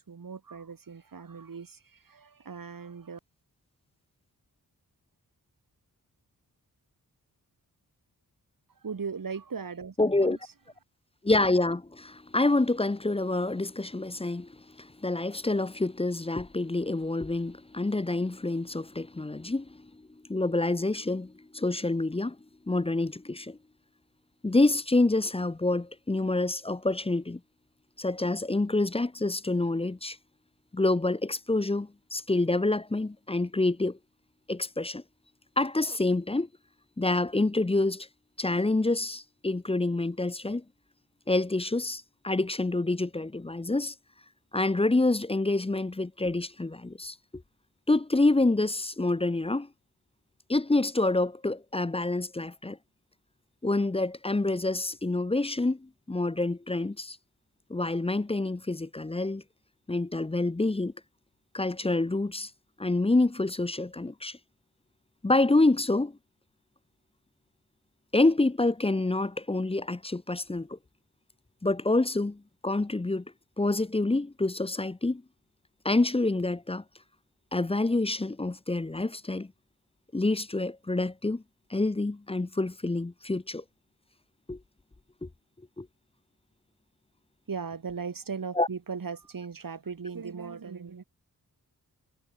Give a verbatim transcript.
to more privacy in families. And uh, would you like to add on some points? Yeah, yeah. I want to conclude our discussion by saying the lifestyle of youth is rapidly evolving under the influence of technology, globalization, social media, modern education. These changes have brought numerous opportunities, such as increased access to knowledge, global exposure, skill development, and creative expression. At the same time, they have introduced challenges including mental strength, health issues, addiction to digital devices, and reduced engagement with traditional values. To thrive in this modern era, youth needs to adopt to a balanced lifestyle, one that embraces innovation, modern trends, while maintaining physical health, mental well being, cultural roots, and meaningful social connection. By doing so, young people can not only achieve personal growth but also contribute positively to society, ensuring that the evaluation of their lifestyle leads to a productive, healthy, and fulfilling future. Yeah, the lifestyle of people has changed rapidly in the modern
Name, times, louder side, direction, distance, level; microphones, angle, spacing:
voice 1, 0.0-3.2 8.8-10.4 87.5-91.0, right 5 dB, 60° right, 4.5 m, -38 dB
voice 2, 10.0-10.4 11.2-14.5 14.8-19.9 20.3-22.4 22.7-23.6 24.4-27.4 28.0-30.2 30.7-34.0 34.5-35.0 35.6-36.5 37.0-38.1 38.4-40.6 41.3-43.9 44.5-47.2 47.9-49.7 50.5-52.8 53.6-57.2 57.7-59.4 59.9-60.9 61.5-62.5 62.8-64.4 65.2-66.1 68.1-70.8 71.6-73.2 73.6-75.2 75.8-76.8 77.5-79.5 80.1-81.4 81.7-83.6 84.5-84.6 85.2-85.3 85.8-85.9 88.6-88.7, left 2 dB, 15° left, 0.7 m, -27 dB
wide cardioid pair, 105°, 37 cm